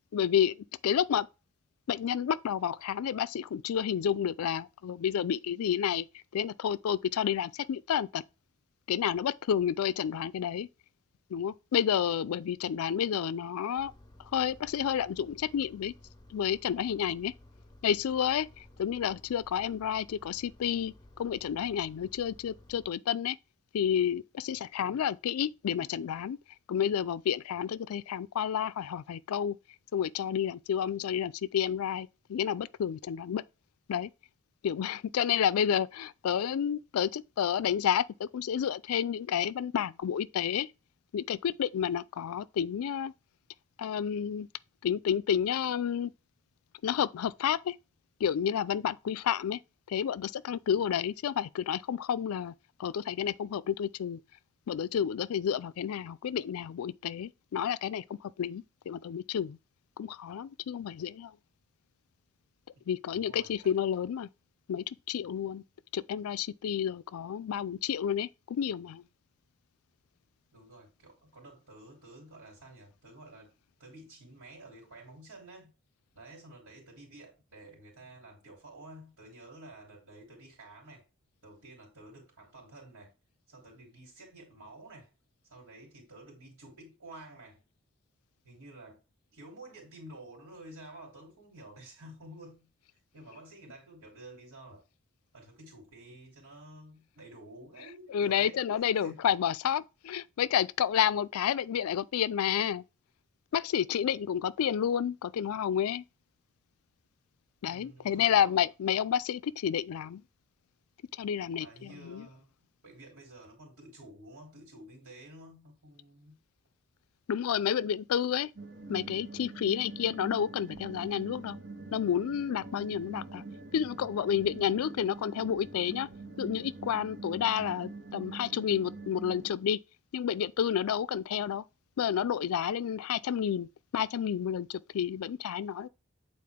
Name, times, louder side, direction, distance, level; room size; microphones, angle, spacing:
voice 1, 0.1-0.6 0.8-1.3 1.9-8.2 8.9-10.7 11.3-13.9 14.3-15.9 16.3-17.3 17.8-23.4 23.7-26.4 26.7-29.6 29.9-33.4 33.9-34.1 34.6-40.7 41.1-43.1 43.8-44.5 44.8-46.1 46.8-47.8 48.2-49.6 49.9-52.5 52.8-54.2 54.7-59.6 60.0-61.4 62.9-64.3 64.7-65.6 65.9-69.0 98.1-102.8 103.5-106.0 107.6-110.2 111.1-112.3 117.3-118.5 118.9-121.6 121.9-123.4 123.7-126.1 126.4-129.8 130.1-131.6 132.0-135.9, left 8 dB, 90° left, 0.3 m, -30 dB
Engine, 13.8-22.9, left 1 dB, 20° left, 0.6 m, -56 dB
voice 2, 63.1-63.5 70.5-73.5 73.8-75.7 76.1-81.0 81.4-83.1 83.5-85.1 85.4-87.6 88.4-89.0 89.3-92.7 93.1-94.8 95.3-99.2 107.6-108.5 111.6-112.5 112.8-116.4, right 1 dB, 80° right, 3.3 m, -51 dB
sound 1, 118.6-129.5, right 3 dB, 55° right, 1.2 m, -45 dB
8.5 x 4.1 x 3.5 m
head